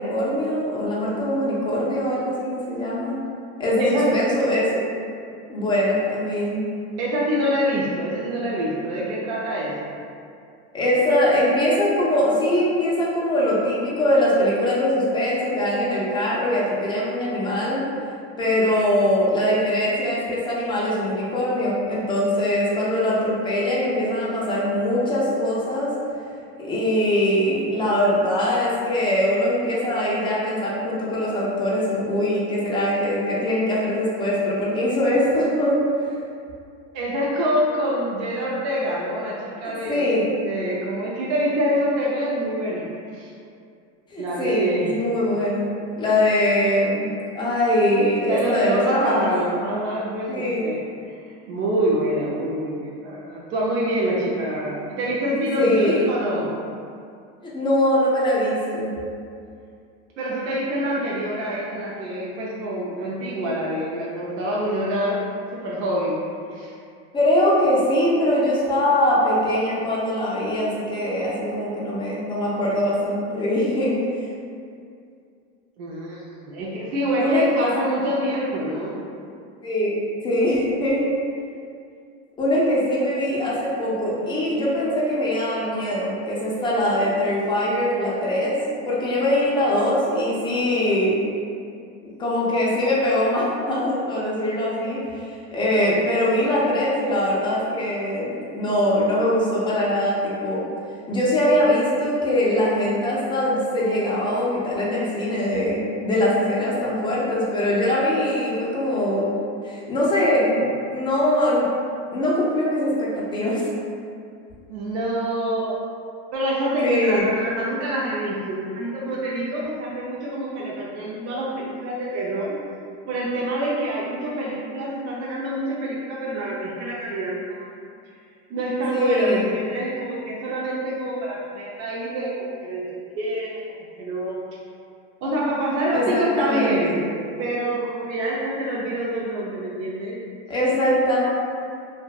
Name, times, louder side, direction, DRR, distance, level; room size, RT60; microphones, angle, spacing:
voice 1, 0.0-3.2 3.6-4.8 5.5-6.6 10.7-17.8 18.4-25.9 26.6-35.8 39.9-40.3 44.1-49.3 50.3-50.7 55.6-56.2 57.4-58.9 67.1-74.0 77.2-77.7 79.6-81.0 82.4-88.6 88.9-91.2 92.2-100.6 101.1-109.3 109.6-111.7 112.1-113.6 116.8-117.3 128.9-129.5 135.9-137.0 140.5-141.3, left 1 dB, 15° left, -6 dB, 0.3 m, -22 dB
voice 2, 3.8-4.1 7.0-9.9 36.9-43.3 44.2-44.9 48.3-56.5 60.2-65.2 65.5-66.2 66.5-66.7 75.8-76.2 76.5-79.0 114.7-115.8 116.3-122.6 123.1-127.7 128.5-132.9 133.2-133.6 134.0-134.4 135.2-137.0 137.4-140.2, right 1 dB, 90° right, -5 dB, 0.5 m, -26 dB
2.6 x 2.1 x 2.2 m, 2.4 s
supercardioid pair, 135°, 34 cm